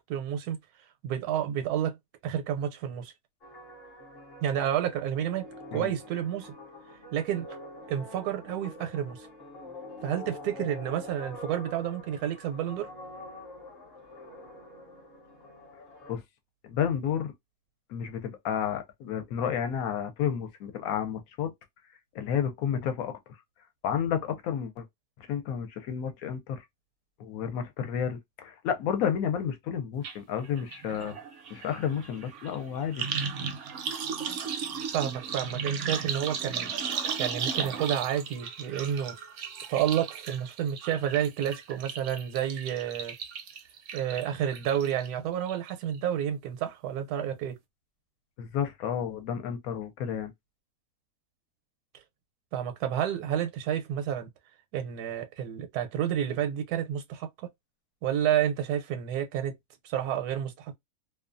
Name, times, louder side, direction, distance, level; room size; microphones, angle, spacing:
voice 1, 0.1-0.6 1.0-2.0 2.2-3.1 4.4-5.5 5.7-6.5 7.1-7.5 7.9-9.3 10.0-12.9 34.9-36.7 37.2-39.1 39.7-43.1 43.9-47.6 52.5-54.3 54.7-57.3 58.0-59.5 59.8-60.8, right 10 dB, 80° right, 1.1 m, -30 dB
sound 1, 3.4-16.1, left 1 dB, 50° left, 0.9 m, -45 dB
voice 2, 16.6-17.3 17.9-21.5 22.1-23.2 23.8-24.8 25.3-26.6 27.2-31.2 31.5-33.1 48.4-50.3, left 8 dB, 70° left, 1.0 m, -31 dB
sound 2, 30.0-30.2 30.4-45.1 45.5-46.0 46.2-46.3, right 6 dB, 65° right, 0.8 m, -36 dB
2.6 x 2.3 x 2.4 m
omnidirectional pair, 1.6 m